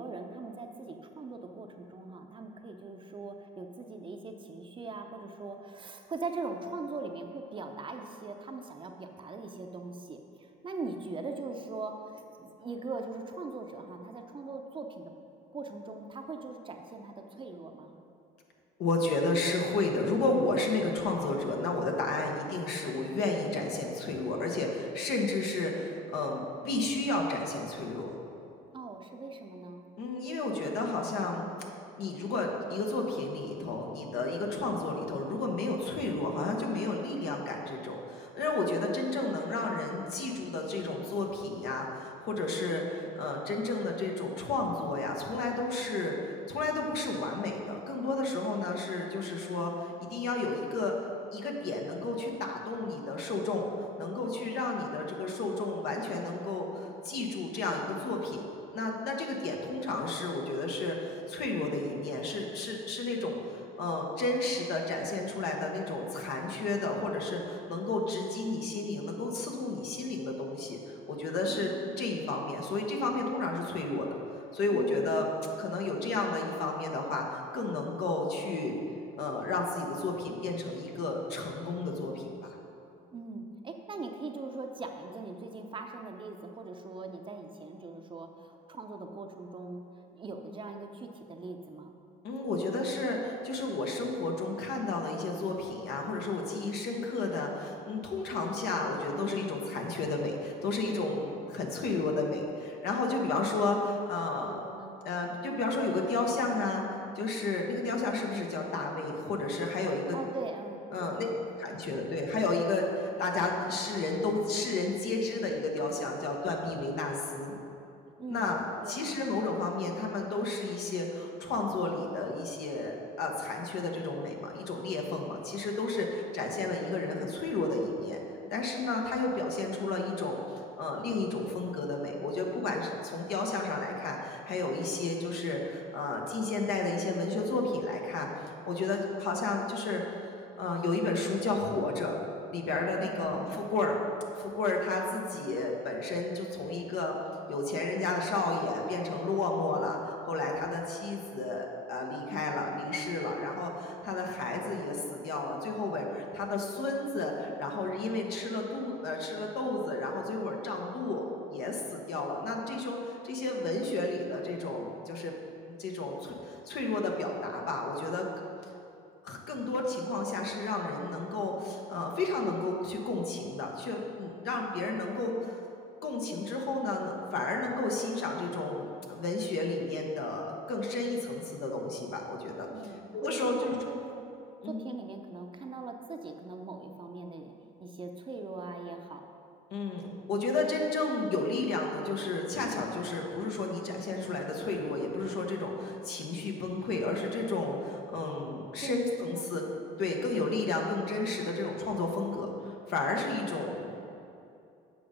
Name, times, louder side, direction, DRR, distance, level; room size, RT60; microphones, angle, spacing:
voice 1, 0.0-15.1 15.5-18.0 28.7-29.8 71.5-72.2 74.7-75.3 83.1-89.8 90.1-91.9 103.3-103.7 104.4-105.0 110.1-112.1 118.2-118.5 118.8-119.0 143.0-143.3 182.7-184.3 184.7-187.5 187.8-189.3 198.8-199.5, right 3 dB, 30° right, 5 dB, 0.6 m, -41 dB
voice 2, 18.8-28.1 30.0-31.4 32.0-50.9 51.3-74.1 74.5-75.3 75.6-78.8 79.2-82.3 92.2-104.6 105.0-110.2 110.9-111.3 111.6-117.5 118.3-118.6 118.9-128.2 128.5-142.2 142.5-144.0 144.4-147.2 147.5-161.2 161.5-165.3 165.7-168.3 169.2-175.6 176.0-183.8 184.6-184.8 189.7-199.6 200.0-203.8, left 3 dB, 75° left, 2 dB, 1.1 m, -32 dB
7.9 x 5.3 x 5.1 m, 2.6 s
cardioid pair, 110°, 17 cm